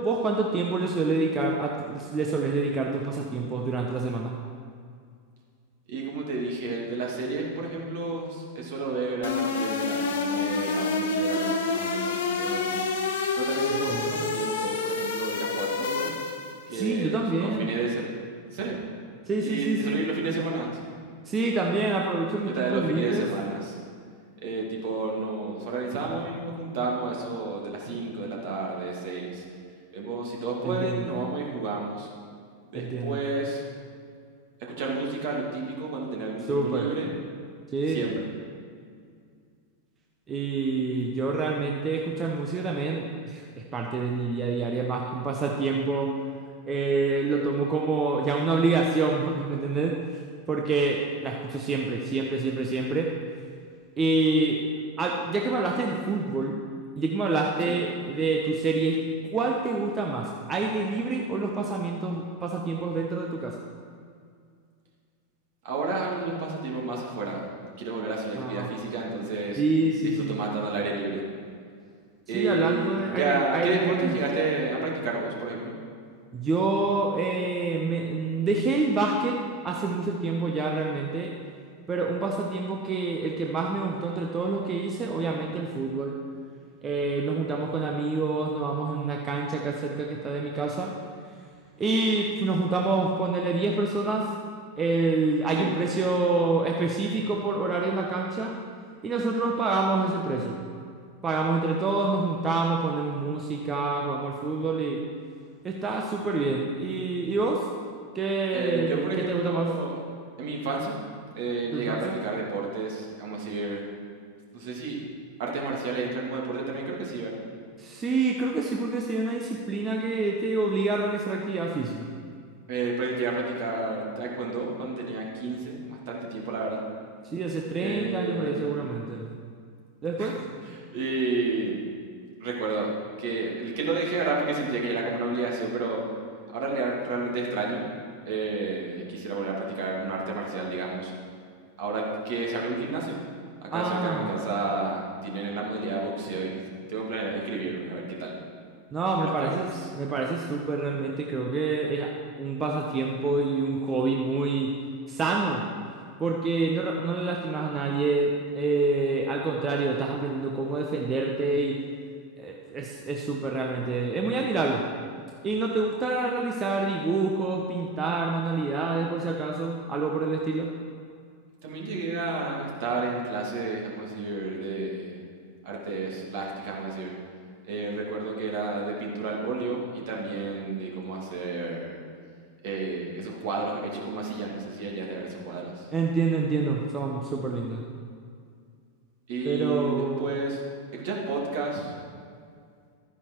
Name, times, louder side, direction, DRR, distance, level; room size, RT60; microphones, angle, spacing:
voice 1, 0.0-4.3 13.9-14.1 16.7-17.7 19.3-20.0 21.2-23.2 30.6-31.0 32.7-33.2 36.5-36.9 37.7-38.0 40.3-46.2 46.7-50.0 50.5-53.1 54.0-54.6 55.0-56.5 57.0-63.6 68.4-68.7 69.6-70.4 72.3-74.1 76.3-79.4 79.6-81.3 81.9-86.2 86.8-90.9 91.8-94.3 94.8-98.6 99.0-100.6 101.2-105.0 105.6-107.7 108.1-109.7 111.7-112.2 117.8-122.1 127.2-129.2 130.0-130.4 143.7-144.2 148.9-149.7 150.0-152.1 152.4-154.7 155.1-155.6 156.2-161.8 162.4-164.8 165.4-170.7 185.9-187.8 189.4-190.3, right 3 dB, 20° right, -1 dB, 1.1 m, -27 dB
voice 2, 5.9-12.9 13.3-16.1 16.7-18.1 18.5-18.8 19.4-20.8 22.5-23.8 24.4-29.4 29.9-32.1 32.7-33.6 34.6-37.1 37.9-38.3 57.6-57.8 65.6-67.4 67.8-69.6 70.0-71.2 72.3-75.8 95.6-95.7 108.5-110.0 110.4-111.0 111.3-113.8 114.5-115.0 115.4-117.4 122.7-126.8 127.8-128.7 130.2-131.9 132.4-136.1 136.5-137.9 138.3-141.1 141.8-143.2 143.6-146.6 146.9-148.3 149.2-149.9 171.6-175.2 175.6-177.1 177.7-182.0 182.6-185.9 189.3-190.6 190.9-191.9, right 3 dB, 50° right, -2 dB, 2.5 m, -31 dB
sound 1, 9.2-16.6, left 4 dB, 60° left, 1.1 m, -28 dB
12.5 x 9.9 x 4.7 m, 2.2 s
figure-of-eight pair, 90°, 0 cm